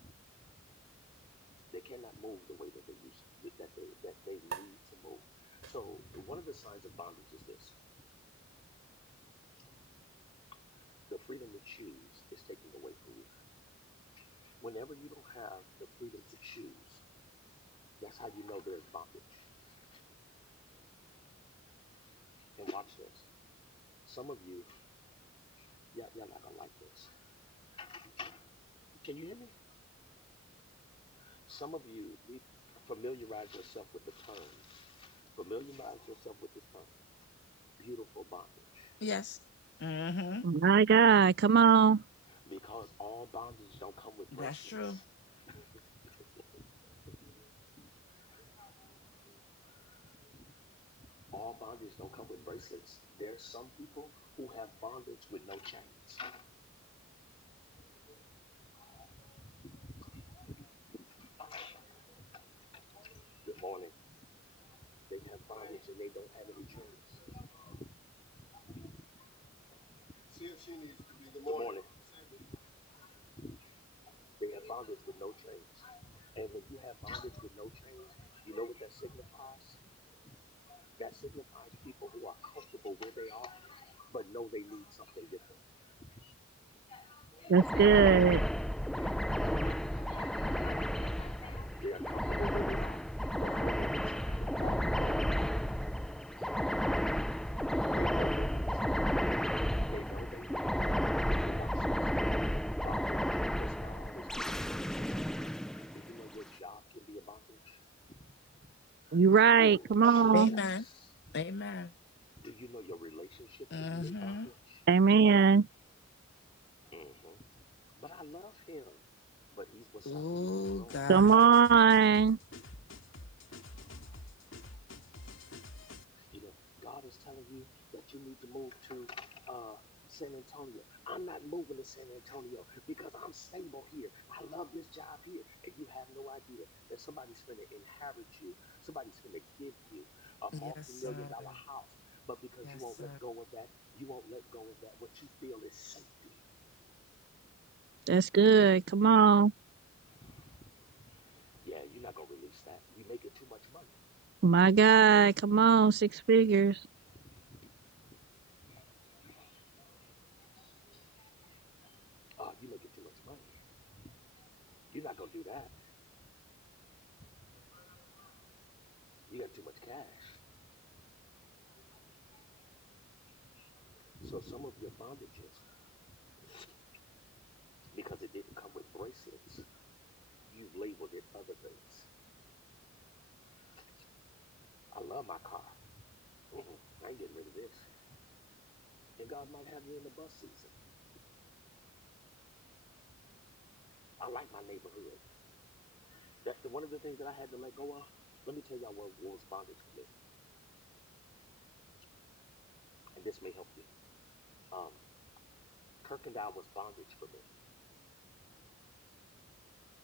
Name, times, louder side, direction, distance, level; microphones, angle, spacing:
voice 1, 1.7-3.1 3.4-5.2 5.7-7.7 11.1-13.2 14.6-16.8 18.0-19.1 19.3-19.4 22.6-23.1 24.1-24.8 25.9-27.1 27.8-28.4 29.0-29.5 31.5-32.4 32.9-36.5 36.7-36.8 37.8-38.5 38.7-38.9 42.5-45.0 45.5-45.8 46.5-46.6 47.0-47.4 47.8-47.9 48.3-48.7 50.4-50.5 51.3-54.1 54.4-56.4 58.8-60.6 60.9-61.9 62.2-62.3 62.9-63.9 65.1-67.9 68.4-69.0 70.3-72.6 73.0-73.7 74.4-79.8 80.3-80.4 80.7-85.4 86.0-86.3 86.9-87.9 88.9-93.0 93.4-95.3 97.8-99.3 99.6-101.8 102.8-104.9 105.1-105.6 105.9-107.8 108.2-108.3 108.6-108.7 109.1-110.6 111.3-111.4 112.4-114.8 116.9-117.4 118.0-119.0 119.5-121.0 122.0-122.2 122.7-122.8 123.8-123.9 126.3-126.5 126.8-127.7 127.9-129.8 130.1-141.9 142.3-143.7 143.9-146.1 150.2-150.5 151.6-153.8 157.1-157.7 158.1-158.2 158.6-158.8 159.2-159.5 161.2-161.3 162.4-163.4 164.0-164.1 164.9-165.7 167.7-168.3 169.3-170.4 173.6-173.7 174.2-175.5 176.5-176.7 177.9-179.6 180.5-182.0 184.9-185.7 186.5-187.9 189.2-190.5 194.2-195.2 196.1-198.1 198.5-199.7 199.9-200.1 203.2-203.6 204.7-205.0 206.0-207.0 207.3-207.4, left 2 dB, 25° left, 2.8 m, -47 dB
sound 1, 4.5-11.3, right 6 dB, 80° right, 3.6 m, -53 dB
voice 2, 39.0-39.4 39.8-40.5 44.3-45.0 110.3-110.9 111.3-111.9 113.7-114.5 120.1-121.4 140.5-141.5 142.6-143.2, left 3 dB, 55° left, 0.6 m, -37 dB
voice 3, 40.4-42.0 87.5-88.4 109.1-110.5 114.9-115.7 121.1-122.4 148.1-149.5 154.4-156.8, right 6 dB, 55° right, 0.4 m, -22 dB
sound 2, 87.6-106.4, equal, 5° left, 0.6 m, -33 dB
sound 3, 120.6-126.1, left 2 dB, 75° left, 2.3 m, -50 dB
head